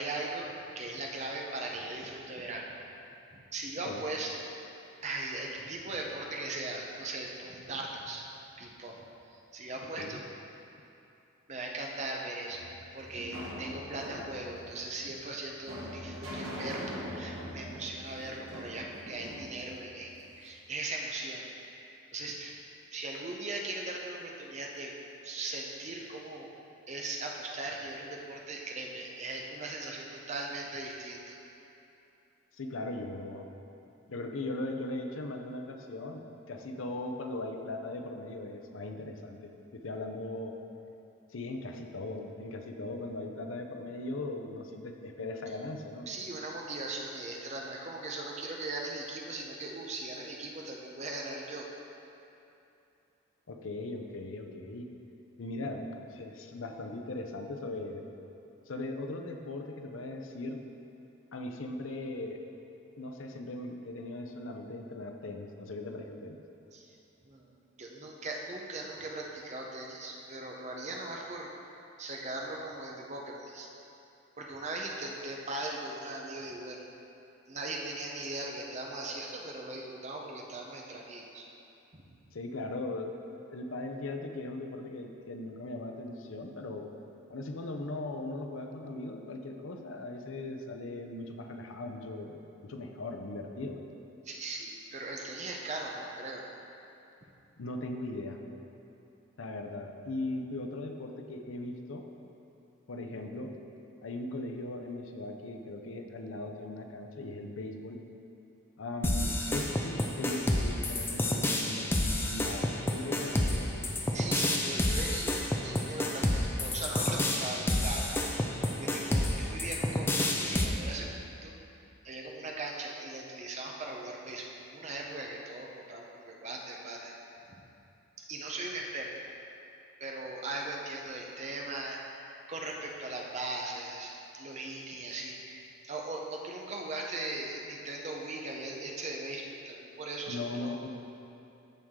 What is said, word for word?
algo que es la clave para que yo disfrute de verano. Si yo apuesto al tipo de deporte que sea, no sé, dardos, ping-pong, si yo apuesto, me va a encantar ver eso, porque tengo un plan de juego, entonces cien por ciento disfruto verlo, me emociona verlo, pero ya que hay dinero, es esa emoción. Entonces, si algún día quieren darte la oportunidad de sentir cómo es apostar y ver un deporte, créeme, es una sensación totalmente distinta. Sí, claro, yo, yo creo que yo lo, yo lo he dicho en más de una ocasión, casi todo cuando hay plata de por medio es más interesante. Yo estoy hablando, sí, en casi todo, en casi todo cuando hay plata de por medio, uno siempre espera esa ganancia, ¿no? Sí, una motivación extra, no es como que solo quiero que gane mi equipo, sino que, uff, si gana mi equipo también voy a ganar yo. Ok, ok, ok. Y mira, es bastante interesante sobre, sobre otros deportes que te puedo decir. A mí siempre, no sé, siempre he tenido eso en la mente de entrenar tenis. No sé qué te parece el tenis. Yo nunca, nunca, nunca he practicado tenis, pero lo haría nomás por sacarlo como en Pokémon. Porque una vez intenté pádel con unos amigos y bueno, nadie tenía ni idea de lo que estábamos haciendo, pero lo disfrutamos porque estábamos entre amigos. Sí, claro. El pádel, fíjate que es un deporte que, que nunca me llamó la atención, pero ahora sí cuando uno, uno lo juega con amigos, cualquier cosa, a veces sale mucho más relajado, mucho, mucho mejor, divertido. Pero el tenis es caro, ¿no? Creo. No tengo idea, la verdad. Y, y otro deporte que he visto, por ejemplo, hay un colegio en mi ciudad que creo que al lado tiene una cancha y es el béisbol. Um, Y no soy un experto, pero algo entiendo del tema con respecto a las bases, los innings y así. O, o, o tú nunca jugaste Nintendo Wii, que había este de béisbol, por eso. No,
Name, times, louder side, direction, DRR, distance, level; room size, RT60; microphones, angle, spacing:
voice 1, 0.0-2.7 3.3-4.4 5.0-8.3 8.6-9.0 9.3-10.2 11.5-12.6 12.9-22.6 22.9-24.9 25.2-26.5 26.9-31.4 46.1-51.7 66.7-66.9 67.2-67.5 67.8-73.7 74.4-76.9 77.5-81.5 81.9-82.0 94.2-96.5 114.1-121.5 122.0-127.1 127.5-127.6 128.2-129.1 130.0-140.7, right 2 dB, 35° right, 0 dB, 0.8 m, -39 dB
sound 1, 12.5-20.6, equal, 90° right, 1.8 m, -43 dB
voice 2, 32.5-33.5 34.1-40.6 41.3-46.1 53.5-54.9 55.4-58.1 58.7-60.6 61.3-62.4 63.0-66.4 82.3-83.1 83.5-86.9 87.3-93.8 97.6-98.4 99.4-102.1 102.9-103.5 104.0-108.0 108.8-114.0 140.3-140.9, left 2 dB, 80° left, 4 dB, 0.7 m, -39 dB
sound 2, 109.0-120.7, left 1 dB, 10° left, 0.5 m, -29 dB
13.5 x 4.7 x 3.8 m, 2.8 s
head